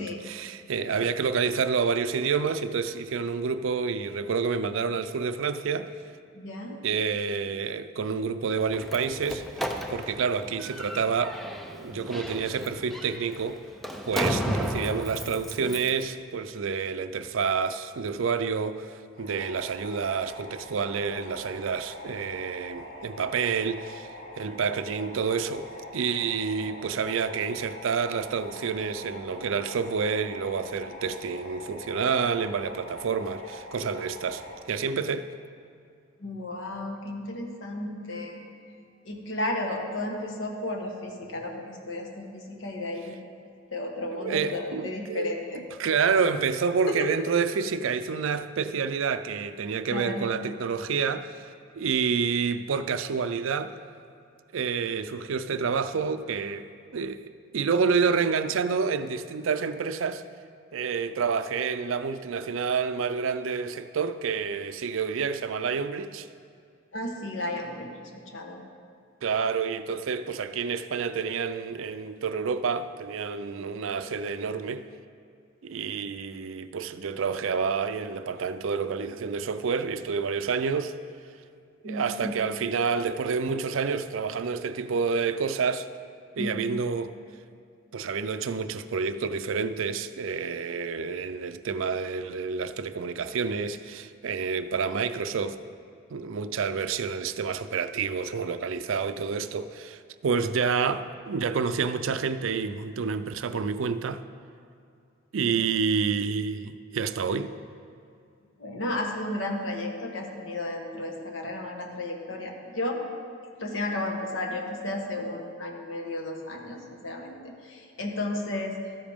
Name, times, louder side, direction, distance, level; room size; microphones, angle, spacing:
voice 1, 0.0-5.9 6.8-9.5 9.9-11.4 11.7-13.6 14.1-35.3 44.1-45.3 45.8-51.4 51.8-53.7 54.5-57.2 57.5-60.2 60.7-66.3 69.2-74.8 75.6-80.9 81.8-85.9 86.4-87.2 87.9-95.6 96.1-104.2 105.3-107.5, right 5 dB, 80° right, 0.4 m, -28 dB
voice 2, 6.3-6.8 36.2-38.4 39.0-43.1 43.7-45.6 46.9-47.1 49.9-50.3 66.9-68.6 81.8-82.3 86.4-86.7 105.5-105.6 108.6-113.0 113.6-118.8, left 1 dB, 70° left, 1.4 m, -33 dB
Slam, 8.6-16.0, equal, ahead, 0.5 m, -34 dB
sound 1, 19.2-34.5, left 1 dB, 45° left, 2.0 m, -43 dB
13.0 x 10.0 x 3.6 m
head